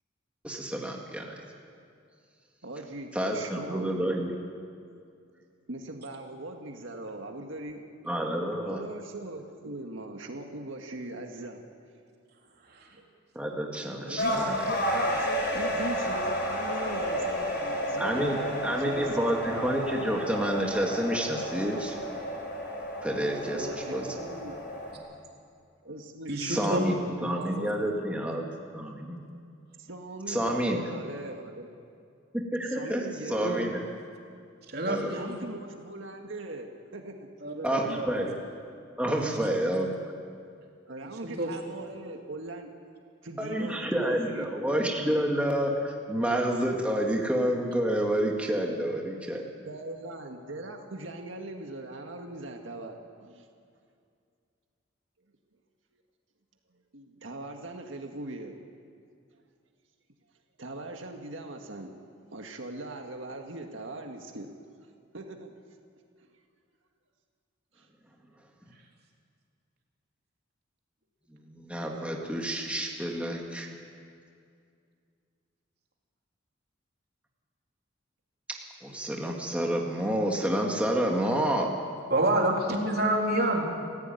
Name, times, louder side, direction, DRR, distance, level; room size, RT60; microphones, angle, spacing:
voice 1, 0.4-1.3 3.1-4.3 8.1-8.8 13.4-14.6 18.0-18.4 18.6-22.0 23.0-24.1 26.4-26.9 27.2-28.4 28.7-29.2 30.3-30.8 32.3-33.8 34.9-35.1 37.6-38.3 39.0-39.9 43.4-49.4 71.5-73.7 78.8-81.7, right 1 dB, 5° right, -1 dB, 2.1 m, -29 dB
voice 2, 2.6-4.0 5.7-7.8 8.7-11.6 14.1-19.4 23.5-24.6 25.8-26.6 27.2-27.9 29.8-31.7 32.7-33.7 35.1-37.3 37.7-38.0 40.9-42.7 43.2-45.1 49.6-53.5 56.9-58.6 60.6-64.5 65.1-65.5 67.7-67.9, right 2 dB, 80° right, 3 dB, 1.8 m, -40 dB
voice 3, 12.6-13.0 26.3-26.8 33.4-33.6 34.7-35.4 37.4-38.2 39.2-39.3 41.2-41.5 82.1-83.7, right 1 dB, 50° right, 0 dB, 3.7 m, -28 dB
sound 1, 14.2-24.9, equal, 55° left, 5.2 m, -31 dB
29.0 x 15.5 x 9.3 m, 2.3 s
head